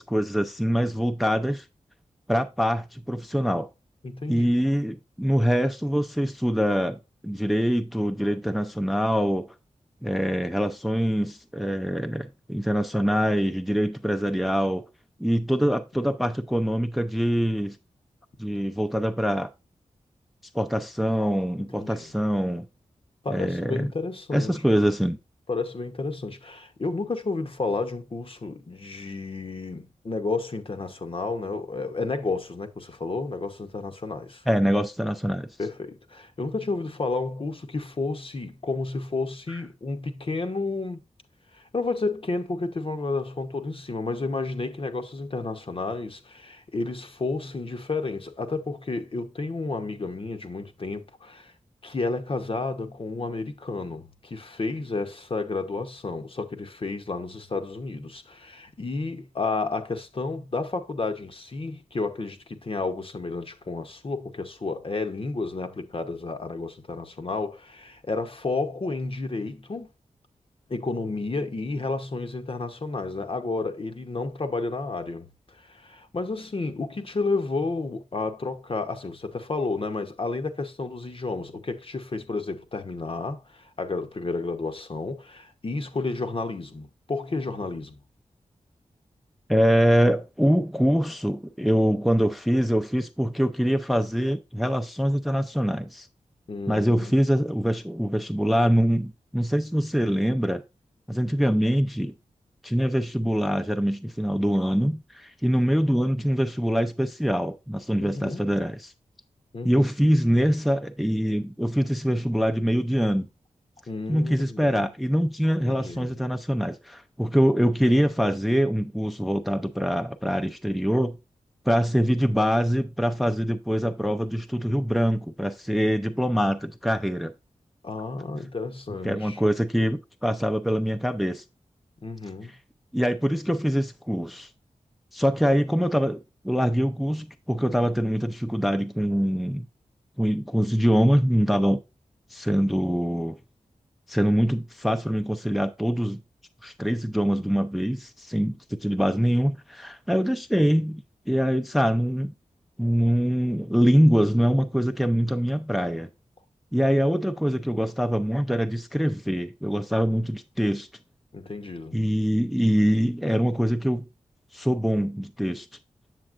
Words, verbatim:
coisas assim, mais voltadas para a parte profissional. Entendi. E no resto você estuda direito, direito internacional, eh, relações eh, internacionais, direito empresarial e toda, a- toda a parte econômica de, de voltada para exportação, importação, Parece bem essas interessante. coisas assim. Parece bem interessante. Eu nunca tinha ouvido falar de um curso de negócio internacional, né? É, é negócios, né, que você falou? Negócios internacionais. É, negócios internacionais. Perfeito. Eu nunca tinha ouvido falar um curso que fosse como se fosse um pequeno. Eu não vou dizer pequeno porque teve uma graduação toda em cima, mas eu imaginei que negócios internacionais eles fossem diferentes. Até porque eu tenho uma amiga minha de muito tempo que ela é casada com um americano que fez essa graduação, só que ele fez lá nos Estados Unidos. E a, a questão da faculdade em si, que eu acredito que tem algo semelhante com a sua, porque a sua é línguas, né, aplicadas a, a negócio internacional, era foco em direito, economia e relações internacionais, né? Agora, ele não trabalha na área. Mas assim, o que te levou a trocar? Assim, você até falou, né? Mas além da questão dos idiomas, o que é que te fez, por exemplo, terminar a gra- primeira graduação e escolher jornalismo? Por que jornalismo? É, o curso, eu, quando eu fiz, eu fiz porque eu queria fazer relações internacionais. Mas eu Hum, fiz a- o ves- o vestibular, num, não sei se você lembra, mas antigamente tinha vestibular, geralmente no final do ano, e no meio do ano tinha um vestibular especial nas universidades uhum, federais. E eu uhum, fiz nessa, e eu fiz esse vestibular de meio de ano. Não quis hum, esperar. E não tinha relações entendi. internacionais, porque eu, eu queria fazer um curso voltado para para a área exterior, para servir de base para fazer depois a prova do Instituto Rio Branco, para ser diplomata de carreira, Ah, que era uma interessante. coisa que passava pela minha cabeça. Uhum, E aí, por isso que eu fiz esse curso. Só que aí, como eu tava, eu larguei o curso porque eu estava tendo muita dificuldade com, com, com os idiomas, não estava sendo sendo muito fácil para mim conciliar todos os três idiomas de uma vez, sem ter de base nenhuma. Aí eu deixei. E aí, sabe, não, não- línguas não é uma coisa que é muito a minha praia. E aí a outra coisa que eu gostava muito era de escrever. Eu gostava muito de texto. entendido. E, e era uma coisa que eu sou bom de texto.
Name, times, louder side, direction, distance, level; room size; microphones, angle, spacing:
voice 1, 0.0-1.6 2.3-3.7 4.3-9.5 10.0-14.8 15.2-17.8 18.4-19.5 20.5-22.7 23.3-23.8 24.3-25.2 34.5-35.5 89.5-96.1 96.7-100.6 101.1-102.1 102.6-108.9 109.6-113.3 114.1-121.2 121.7-127.3 129.0-131.4 132.9-134.5 135.1-139.7 140.2-141.8 142.3-143.4 144.1-146.2 146.6-152.3 152.8-156.1 156.7-160.9 161.9-164.0 164.5-165.7, equal, ahead, 0.5 m, -24 dB
voice 2, 4.0-4.5 21.7-22.1 23.2-24.6 25.5-34.4 35.6-41.0 41.5-51.5 51.8-69.9 70.7-75.3 75.6-88.0 96.5-97.1 108.0-108.4 109.5-109.9 113.9-114.7 115.6-116.1 127.8-129.4 132.0-132.5 161.3-162.0, left 3 dB, 45° left, 0.9 m, -31 dB
7.6 x 7.0 x 2.5 m
wide cardioid pair, 65°, 13 cm